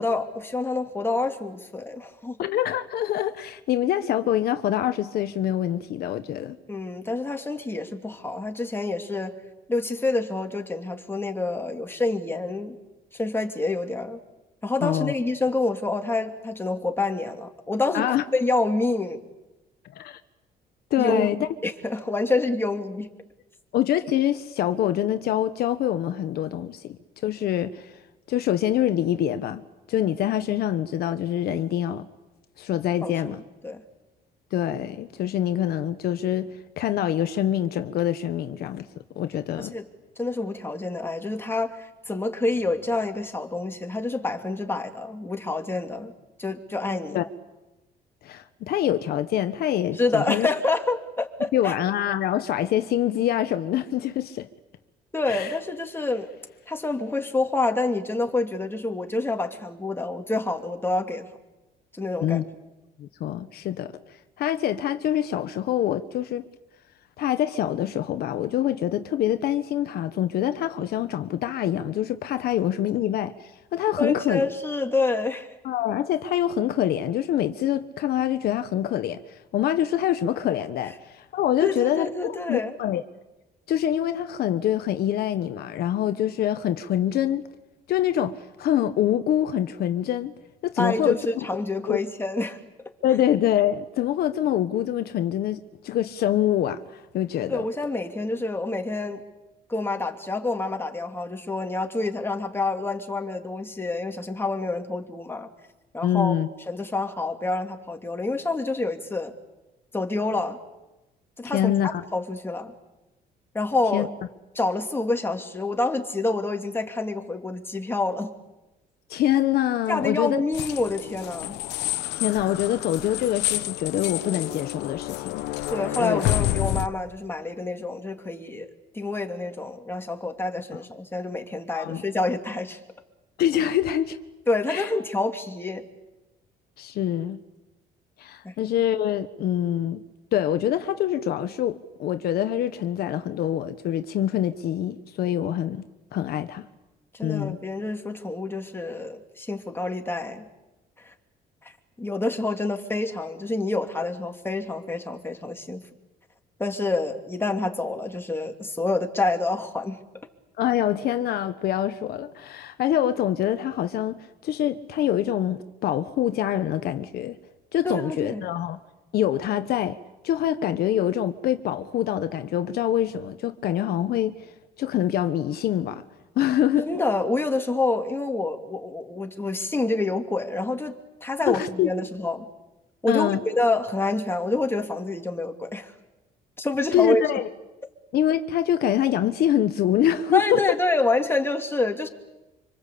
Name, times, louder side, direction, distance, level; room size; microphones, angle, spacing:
voice 1, 0.0-2.5 6.7-9.3 9.7-12.8 13.1-14.2 14.6-19.2 21.0-21.4 21.6-23.1 33.0-33.4 33.6-33.8 39.6-39.8 40.2-46.1 46.4-47.2 49.9-51.7 55.1-56.3 56.7-61.3 61.9-62.4 74.0-75.5 81.6-82.8 90.8-92.6 97.5-99.2 99.7-105.5 105.9-106.3 106.7-109.3 109.9-110.6 111.4-111.7 112.1-112.7 113.5-114.1 114.5-118.3 119.9-121.6 125.7-132.8 134.5-135.8 138.4-138.5 147.1-150.5 151.0-151.1 152.0-155.8 156.6-160.0 167.8-168.4 176.8-182.5 183.0-185.9 186.6-187.2 190.3-192.1, left 2 dB, 15° left, 3.0 m, -27 dB
voice 2, 2.4-6.6 14.8-15.1 17.9-18.2 19.9-20.2 20.9-21.4 23.7-27.9 28.3-29.6 29.9-32.1 32.6-33.4 34.5-36.5 36.8-38.9 39.1-39.7 47.1-47.2 48.2-50.5 51.5-54.5 55.3-55.5 62.2-62.5 63.0-64.0 64.4-66.4 67.2-74.5 75.6-83.0 83.7-87.4 87.9-90.3 90.6-91.2 91.9-92.0 93.0-97.6 106.0-106.5 111.4-112.0 113.9-114.1 119.1-120.4 122.2-125.4 126.0-126.2 131.7-132.0 133.4-134.2 134.7-134.9 136.8-137.4 138.2-140.0 140.3-145.8 146.1-146.7 147.2-147.6 160.6-164.2 164.4-167.4 167.7-168.8 169.1-170.0 170.2-174.4 174.8-176.0 176.4-176.9 181.4-181.9 183.1-183.4 186.9-187.5 188.1-190.8, left 11 dB, 70° left, 1.2 m, -25 dB
sound 1, 120.5-126.9, left 15 dB, 85° left, 1.0 m, -29 dB
26.0 x 25.0 x 8.6 m
cardioid pair, 110°, 17 cm